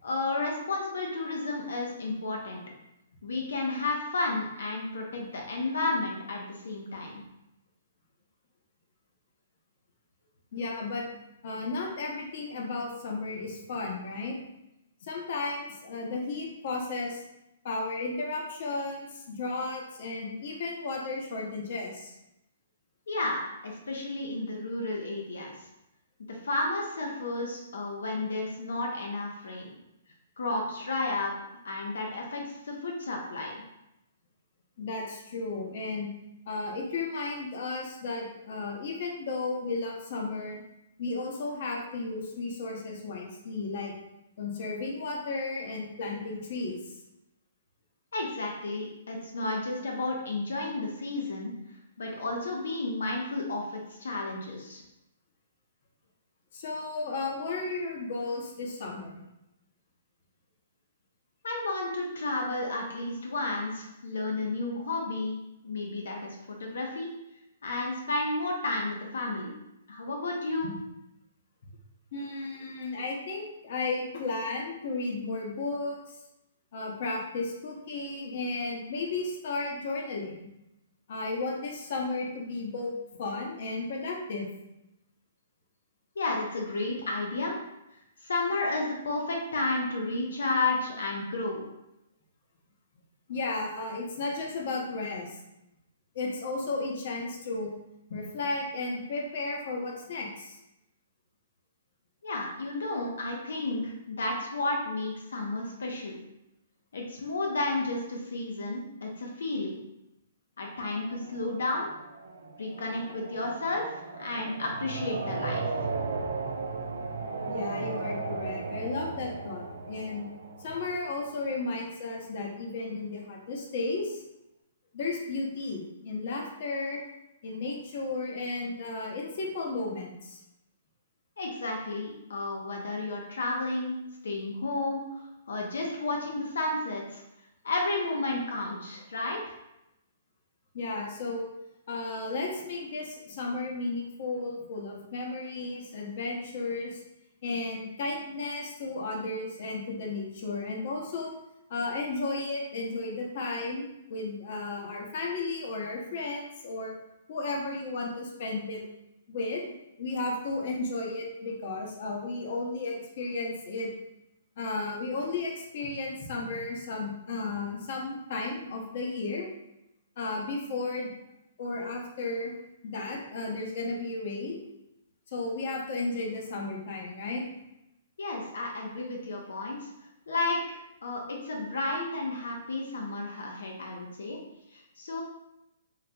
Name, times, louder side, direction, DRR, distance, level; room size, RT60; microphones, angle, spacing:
voice 1, 0.0-2.6 3.2-7.2 23.1-25.5 26.3-29.7 30.4-31.3 31.6-33.5 48.1-51.5 52.0-54.8 61.4-65.4 65.6-67.1 67.6-69.5 69.9-70.7 86.2-87.6 88.2-91.6 102.2-106.2 106.9-109.8 110.6-111.9 112.6-113.9 114.2-115.6 131.4-133.9 134.2-137.2 137.6-139.5 178.2-179.8 180.3-184.4 184.7-185.2, left 2 dB, 85° left, 0 dB, 0.6 m, -32 dB
voice 2, 10.5-11.0 11.4-14.3 15.0-17.2 17.6-22.1 34.8-36.1 36.5-40.6 41.0-43.9 44.4-46.9 56.5-59.2 70.6-70.7 72.1-76.2 76.7-80.5 81.1-82.9 83.2-84.5 93.3-95.4 96.1-97.7 98.1-100.6 117.5-120.3 120.6-124.2 124.9-127.0 127.4-130.4 140.7-141.5 141.9-147.0 147.4-151.3 151.7-157.0 157.3-158.8 159.3-159.6 160.0-163.9 164.6-169.5 170.2-171.1 171.6-172.5 172.8-174.6 175.3-177.4, left 3 dB, 55° left, 0 dB, 0.7 m, -34 dB
sound 1, 110.7-121.5, right 4 dB, 85° right, 0.3 m, -36 dB
3.8 x 2.8 x 2.2 m, 0.87 s
hypercardioid pair, 155°, 0 cm